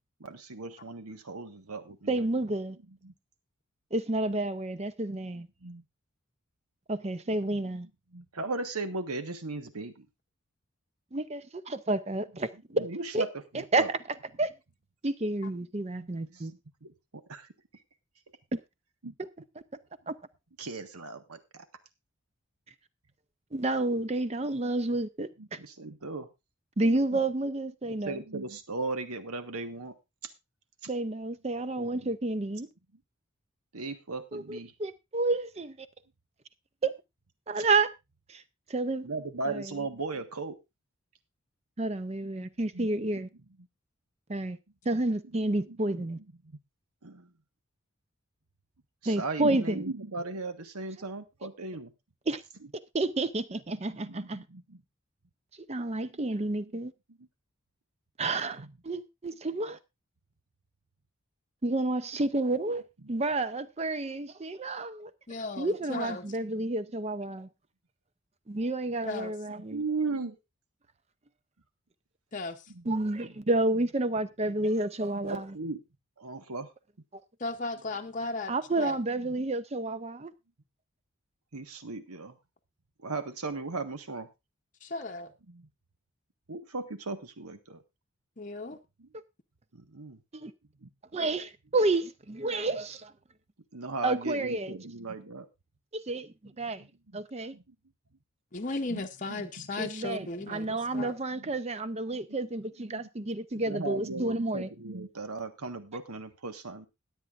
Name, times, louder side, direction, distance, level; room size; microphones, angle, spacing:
voice 1, 0.2-2.3 2.9-3.1 5.1-5.8 8.1-10.1 12.7-13.3 13.5-13.9 15.9-16.9 17.3-17.5 19.0-19.1 20.6-21.6 24.6-25.0 25.4-26.3 27.1-27.2 27.8-29.9 30.2-30.3 31.8-32.2 33.7-34.7 37.6-37.7 39.0-40.6 42.4-43.1 44.9-45.0 45.4-46.6 47.0-47.3 49.0-51.9 53.7-54.8 56.1-56.2 57.1-57.3 58.6-58.7 63.0-63.1 66.0-66.8 68.9-69.0 69.6-70.4 72.7-72.9 73.2-73.3 75.1-75.8 76.2-76.7 79.3-79.5 79.9-80.0 81.5-82.4 83.0-84.3 85.5-85.7 86.5-87.8 89.0-89.1 89.7-90.2 90.8-90.9 93.7-95.5 96.6-97.2 97.5-97.7 98.9-99.9 100.2-101.5 102.1-102.2 102.8-106.9, right 3 dB, 90° right, 1.4 m, -38 dB
voice 2, 2.1-2.8 3.9-5.5 6.9-7.9 11.1-12.5 12.8-12.9 13.1-13.3 13.7-14.0 14.4-14.5 15.0-16.5 18.5-18.6 20.1-20.2 23.5-25.6 26.8-28.2 30.9-32.7 34.3-35.8 36.8-36.9 37.5-37.9 38.3-38.4 38.7-39.1 39.5-39.7 41.8-43.3 44.3-44.6 44.9-46.2 49.1-49.8 52.3-52.4 52.9-54.4 55.7-56.9 58.2-59.8 61.6-65.1 65.6-67.5 68.5-69.8 72.9-75.5 78.5-80.3 90.3-90.5 91.1-93.1 94.0-94.8 95.9-96.8 97.1-97.6 99.8-104.7, right 2 dB, 30° right, 0.6 m, -30 dB
voice 3, 65.3-66.2 69.0-69.3 72.3-72.7 77.4-79.0 84.8-85.3 88.4-88.8 98.5-101.1, left 3 dB, 35° left, 0.8 m, -36 dB
21.0 x 8.0 x 2.5 m
head